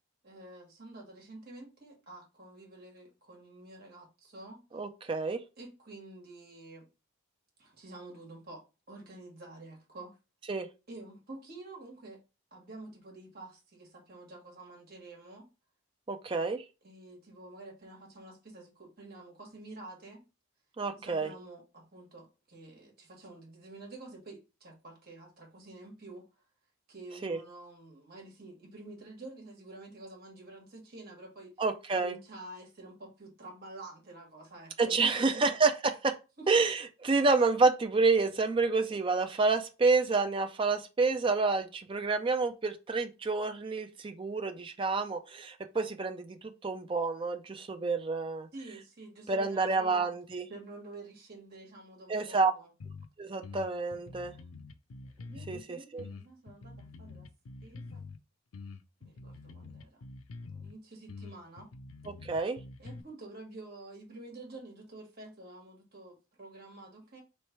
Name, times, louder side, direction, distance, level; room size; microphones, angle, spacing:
voice 1, 0.2-4.6 5.6-6.9 7.6-10.1 10.9-12.2 12.5-15.5 16.8-20.2 20.9-26.3 26.9-31.5 31.9-35.5 36.4-36.5 48.5-50.1 50.5-52.7 55.3-57.3 57.6-58.0 59.0-60.0 60.4-61.7 62.8-67.2, right 2 dB, 45° right, 1.5 m, -49 dB
voice 2, 4.7-5.4 10.5-10.7 16.1-16.6 20.8-21.3 27.2-27.4 31.6-32.2 34.8-35.7 36.0-36.2 36.5-48.5 49.3-50.5 52.1-52.5 53.2-54.3 55.5-56.0 62.1-62.6, right 4 dB, 25° right, 0.4 m, -29 dB
sound 1, 52.8-53.1 53.4-55.6 56.0-58.2 58.5-60.7 61.1-63.0, left 3 dB, 80° left, 0.5 m, -46 dB
3.2 x 3.1 x 4.4 m
head